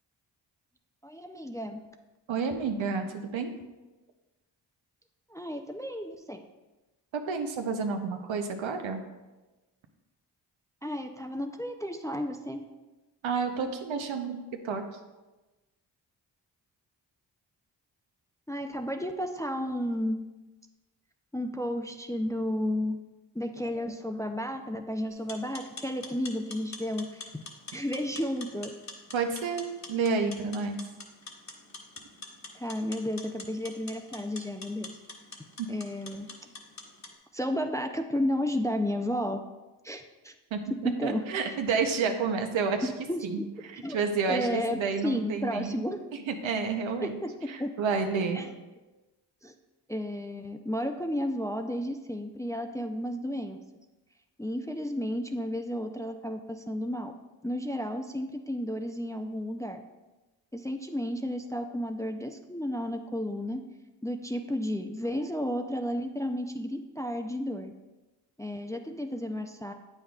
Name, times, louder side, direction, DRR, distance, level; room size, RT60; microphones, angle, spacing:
voice 1, 1.0-1.8 5.3-6.4 10.8-12.6 18.5-20.2 21.3-23.0 23.3-27.4 27.7-28.7 32.5-35.0 35.7-36.5 37.3-39.4 39.8-40.4 40.7-41.5 42.8-43.4 43.7-44.0 44.3-46.0 47.0-47.7 48.3-48.5 49.4-49.5 49.9-53.6 54.4-57.1 57.4-59.8 60.5-63.6 64.0-67.7 68.4-69.7, equal, 5° left, 5 dB, 0.4 m, -32 dB
voice 2, 2.3-3.5 7.1-9.0 13.2-14.4 14.6-14.8 29.1-30.8 35.6-35.7 40.5-42.8 43.2-43.4 43.9-45.9 46.3-47.2 47.5-48.4, right 5 dB, 75° right, 5 dB, 0.8 m, -30 dB
sound 1, 25.1-37.1, left 3 dB, 35° left, 1.2 m, -46 dB
8.6 x 5.5 x 2.4 m, 1.1 s
cardioid pair, 45°, 47 cm